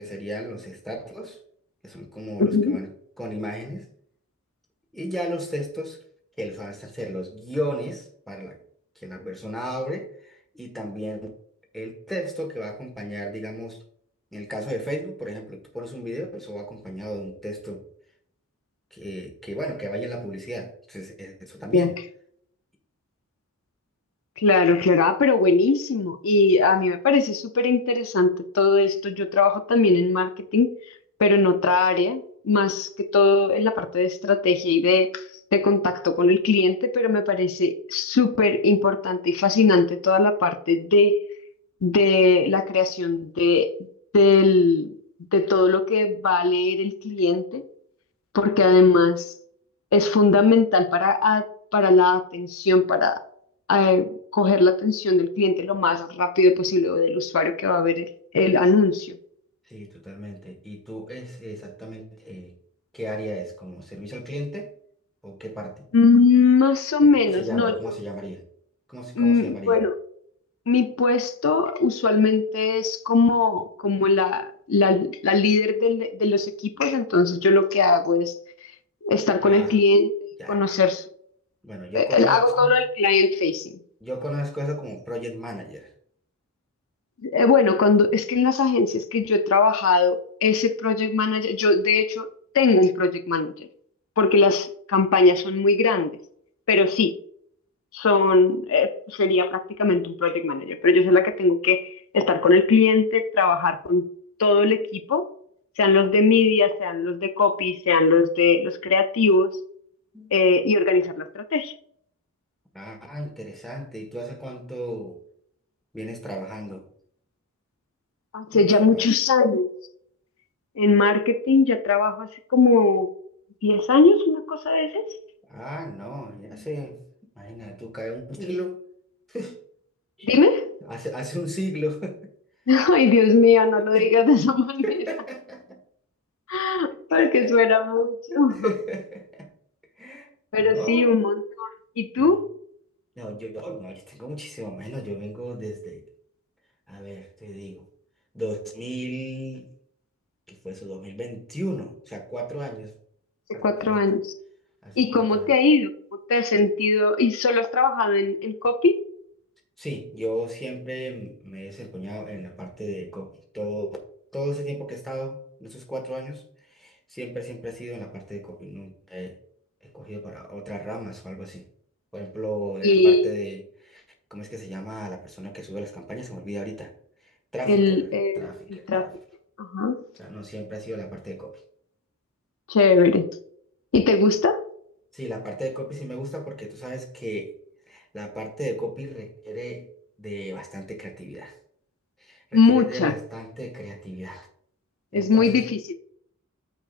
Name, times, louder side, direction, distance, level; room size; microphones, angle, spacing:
voice 1, 0.0-1.4 1.8-3.9 4.9-6.0 6.4-8.6 8.9-11.3 11.7-13.8 14.3-17.9 18.9-22.0 59.7-62.6 62.9-64.7 65.2-65.8 67.0-68.4 68.9-69.8 79.4-79.8 80.4-80.6 81.6-82.8 84.0-85.9 110.1-110.3 112.7-115.2 115.9-116.9 118.5-119.1 125.5-127.0 127.3-128.8 129.3-129.6 130.2-130.3 130.8-132.3 133.9-134.1 134.8-135.8 137.2-137.5 138.3-139.5 140.0-140.3 140.6-141.1 142.2-142.4 143.2-146.0 146.9-147.8 148.3-149.7 150.5-152.9 153.5-154.0 154.8-155.5 159.8-163.9 164.3-166.4 166.7-169.4 169.8-171.6 172.1-174.0 174.3-176.9 177.5-178.1 178.3-179.1 180.2-181.6 185.1-187.6 187.9-189.9 190.2-191.5 192.2-194.5 195.1-195.7, equal, ahead, 1.5 m, -34 dB
voice 2, 2.4-2.8 21.7-21.9 24.4-30.7 31.2-35.2 35.5-41.2 41.8-43.7 44.1-44.9 45.3-47.6 48.3-49.3 49.9-51.5 51.7-53.2 53.7-58.1 58.3-59.2 65.9-67.9 69.2-69.9 70.7-78.3 79.0-81.0 81.9-83.7 87.2-92.3 92.5-93.5 94.2-96.1 96.7-97.1 97.9-104.0 104.4-105.3 105.8-109.5 110.3-111.7 118.3-119.7 120.8-123.1 123.6-125.0 130.2-130.7 132.7-134.8 136.5-138.7 140.5-141.7 142.0-142.4 153.5-154.3 155.0-155.9 156.3-159.0 172.8-173.3 177.7-179.1 179.6-180.0 182.7-183.3 183.9-184.6 192.5-193.1 195.1-195.9, left 4 dB, 65° left, 0.5 m, -20 dB
14.0 x 4.8 x 2.5 m
head